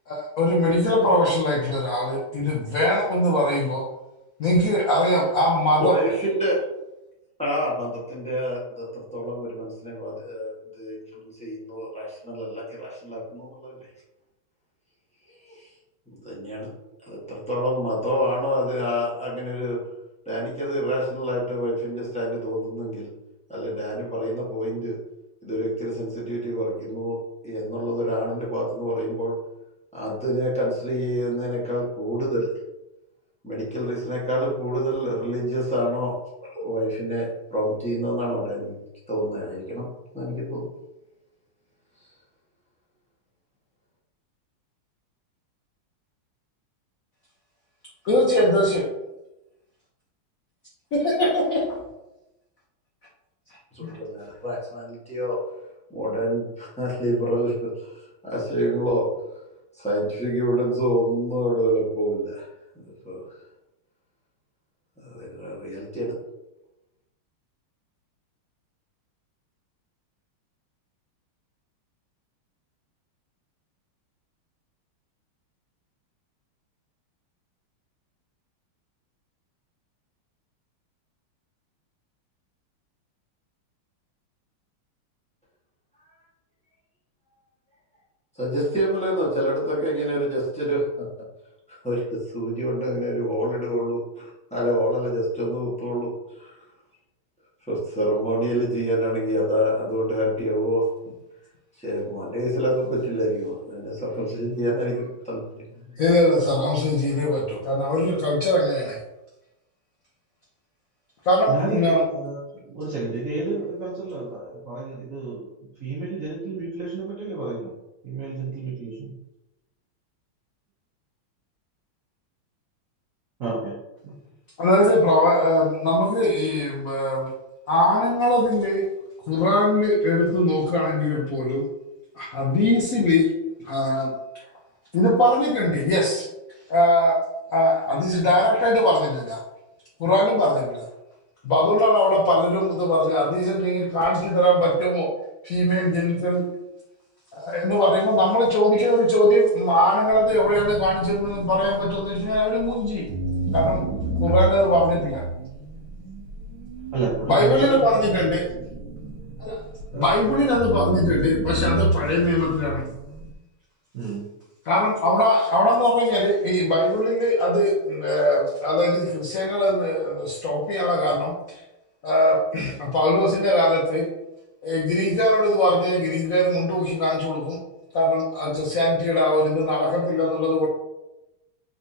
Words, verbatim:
ഒരു മെഡിക്കൽ പ്രൊഫഷണലായിട്ടുള്ള ഒരാള് ഇത് വേണമെന്ന് പറയുമ്പോൾ നിങ്ങൾക്ക് അറിയാം ആ മതം ആ മതത്തിന്റെ എത്രത്തോളം ഒരു മനസ്സിനെ ഇൻഫ്ലുവൻസ് ചെയ്യുന്നു, റാഷണൽ അല്ല ഇറാഷണൽ ആക്കുന്നു എന്നുള്ളതല്ലേ തന്നെയാണ്. അത് എത്രത്തോളം മതമാണോ അത് അങ്ങനെ ഒരു ഡാനിക്കത് ഇറാഷണലായിട്ട് വൈഫിൻ്റെ സ്റ്റാൻഡ് തോന്നുന്നെങ്കിൽ, അല്ല ഡാനി പറയുന്ന പോയിന്റ് ഇതൊരു വ്യക്തിയുടെ സെൻസിറ്റിവിറ്റി കുറയ്ക്കുന്നു എന്നുള്ളത് ഒരാണിൻ്റെ ഭാഗത്തുനിന്ന് പറയുമ്പോൾ അതിനെ കൺസിഡർ ചെയ്യുന്നതിനേക്കാൾ കൂടുതൽ മെഡിക്കൽ റീസണേക്കാൾ കൂടുതൽ റിലീജിയസ് ആണോ വൈഫിനെ പ്രൊമോട്ട് ചെയ്യുന്നതെന്നാണ് അവിടെ എനിക്ക് തോന്നുന്നത്. ആയിരിക്കണം എന്ന് എനിക്ക് തോന്നുന്നു. തീർച്ചയായും തീർച്ചയായും റാഷണാലിറ്റിയോ മോഡേൺ ലിബറൽ ആശയങ്ങളോ സയന്റിഫിക് എവിഡൻസോ ഒന്നും ഇവിടെ എളുപ്പമില്ല. ഇപ്പോൾ റിയാലിറ്റിയാണ്. സജസ്റ്റ് ചെയ്യാൻ പോലെയെന്നോ ചിലയിടത്തൊക്കെ ഇങ്ങനെ ഒരു ജസ്റ്റ് ഒരു ഒരു സൂചി കൊണ്ട് അങ്ങനെ ഒരു ഹോളിടുകയുള്ളൂ, അല്ല ഹോളല്ല ജസ്റ്റ് ഒന്ന് കുത്തുകയുള്ളൂ. സെറമോണിയൽ ചെയ്യാനാണെങ്കിൽ അതാ അതുകൊണ്ട് ഹാപ്പി ആവുമോ? പക്ഷേ മോൻ്റെ കേസിൽ അത് പറ്റില്ലായിരിക്കും. അതിനെ സർക്കംസിഷൻ ചെയ്യാനായിരിക്കും താല്പര്യം. സർക്കംസിഷൻ ചെയ്തേ പറ്റൂ, കാരണം അവരുടെ കൾച്ചർ അങ്ങനെയാണ്. ഒരു സെക്കൻഡ്, ഇത് ഏത് കൾച്ചറിലാണ് പറയുന്നത്? ഇത് ഫീമെയിൽ ജെനിറ്റൽ മ്യൂട്ടിലേഷനെ പറ്റിയല്ലേ പറയുന്നത്? Female genital mutilation. ഓക്കെ, അതായത് നമുക്ക് ഈ ആണുങ്ങളതിന്റെ ഖുറാനിൽ എടുത്ത് നോക്കുകയാണെങ്കിൽ പോലും ഹദീസില് ഇത് പറഞ്ഞിട്ടുണ്ട്. യെസ്, ഹദീസ് ഡയറക്റ്റ് ആയിട്ട് പറഞ്ഞിട്ടില്ല, ഖുറാനും പറഞ്ഞിട്ടില്ല. അപ്പൊ അതുകൊണ്ടാണ് അവിടെ പലരും ഇത് പറഞ്ഞത്. ഹദീസിൽ നിങ്ങൾക്ക് കാണിച്ചു തരാൻ പറ്റുമോ ഫീമെയിൽ ജെനിറ്റൽ എന്ന് പറയുമ്പോൾ നമ്മൾ ചോദിക്കുന്ന ഒരു ചോദ്യം ആണുങ്ങളത് എവിടെയാണ് കാണിച്ചതെന്ന് പറയാൻ പറ്റുമെന്ന് വെച്ച് കഴിഞ്ഞാൽ അവര് മൂഞ്ചി. കാരണം ഖുർആനിൽ അത് പറഞ്ഞിട്ടില്ല, ബൈബിളിൽ പറഞ്ഞിട്ടുണ്ട്, ബൈബിളിൽ അത് പറഞ്ഞിട്ടുണ്ട്. പക്ഷെ അത് പഴയ നിയമത്തിലാണ്. കാരണം അവിടെ അവിടെ എന്ന് പറഞ്ഞു കഴിഞ്ഞാൽ ഈ ബൈബിളിൽ അത് അതായത് ക്രിസ്ത്യാനികൾ സ്റ്റോപ്പ് ചെയ്യാനുള്ള കാരണം പൗലോസിന്റെ കാലത്ത് ഗ്രീക്കുകാരോട് ഇത് പറഞ്ഞ് ഗ്രീക്കുകാർ മുണ്ടുപൂശി കാണിച്ചു കൊടുക്കും. കാരണം ക്രിസ്ത്യാനിറ്റിയുടെ ആ ഒരു ഇത് നടക്കത്തില്ല എന്നുള്ളത്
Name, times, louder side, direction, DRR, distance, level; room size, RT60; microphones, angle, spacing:
voice 1, 0.1-3.8 4.4-6.0 48.0-48.9 50.9-51.6 53.8-53.9 106.0-109.0 111.2-112.0 124.6-127.3 127.7-128.9 129.3-131.7 132.2-133.3 133.6-134.1 134.9-136.3 136.7-137.2 137.5-139.4 140.0-140.8 141.4-145.1 145.4-146.4 147.3-153.0 153.5-153.8 154.2-155.2 157.3-158.4 159.4-159.6 159.9-162.9 164.7-171.6 172.0-174.1 174.6-177.6 177.9-180.7, left 1 dB, 65° left, -3 dB, 0.8 m, -21 dB
voice 2, 5.8-6.6 7.4-13.8 15.4-15.7 16.2-16.7 17.0-19.8 20.2-23.1 23.5-24.9 25.4-27.2 27.4-29.3 29.9-32.5 33.4-36.2 36.5-38.8 39.1-39.9 40.1-40.7 53.7-55.4 55.9-59.1 59.7-62.5 63.0-63.4 65.0-66.1 88.3-91.0 91.7-96.1 96.4-96.6 97.7-100.9 101.8-105.4, equal, 5° left, -8 dB, 0.8 m, -27 dB
voice 3, 111.5-112.4 112.6-117.7 118.0-119.1 123.4-124.1 156.9-158.0 159.9-160.4 162.0-162.1 163.9-164.3, right 3 dB, 55° right, -6 dB, 0.9 m, -30 dB
Boot Up, 150.1-152.7 153.1-160.1 160.6-163.3, right 2 dB, 85° right, 1.5 m, -29 dB
4.2 x 3.4 x 2.7 m, 0.93 s
omnidirectional pair, 2.4 m